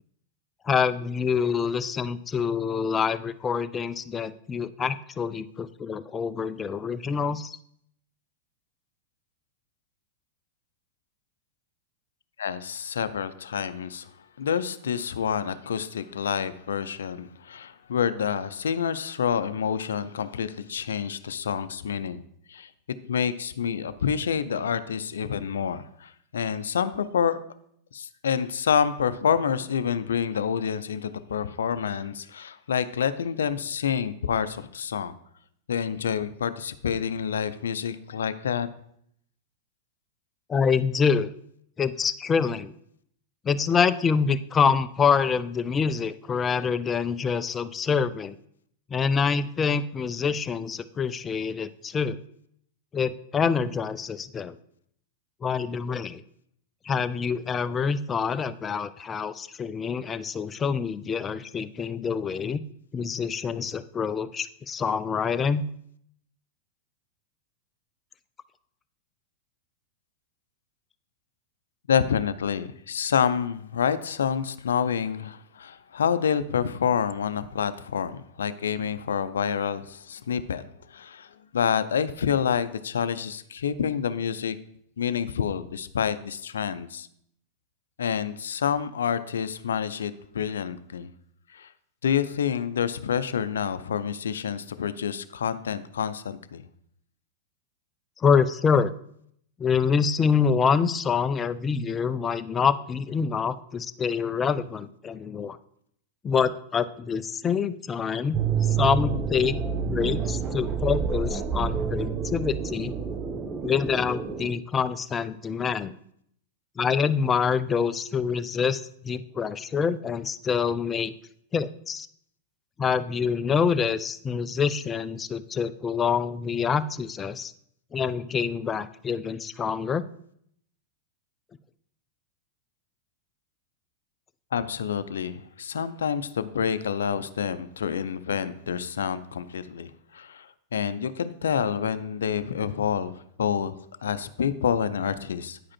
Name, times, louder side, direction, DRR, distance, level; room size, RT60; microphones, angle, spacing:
voice 1, 0.6-7.6 40.5-41.3 41.8-42.7 43.4-48.4 48.9-52.2 52.9-54.5 55.4-56.2 56.8-62.6 62.9-65.6 98.2-98.9 99.6-105.6 106.2-109.6 109.9-113.0 113.6-115.9 116.8-121.1 121.5-122.1 122.8-127.5 127.9-130.1, left 6 dB, 25° left, 13 dB, 0.5 m, -26 dB
voice 2, 12.4-14.1 14.4-22.2 22.5-22.7 23.1-27.4 27.9-35.1 35.7-38.7 71.9-84.6 85.0-87.1 88.0-91.1 91.5-91.7 92.0-96.6 134.5-143.7 144.0-145.7, left 7 dB, 85° left, 12 dB, 0.5 m, -28 dB
sound 1, 108.3-114.5, right 6 dB, 25° right, 0.9 m, -28 dB
9.8 x 5.0 x 4.4 m, 0.69 s
hypercardioid pair, 110°, 0 cm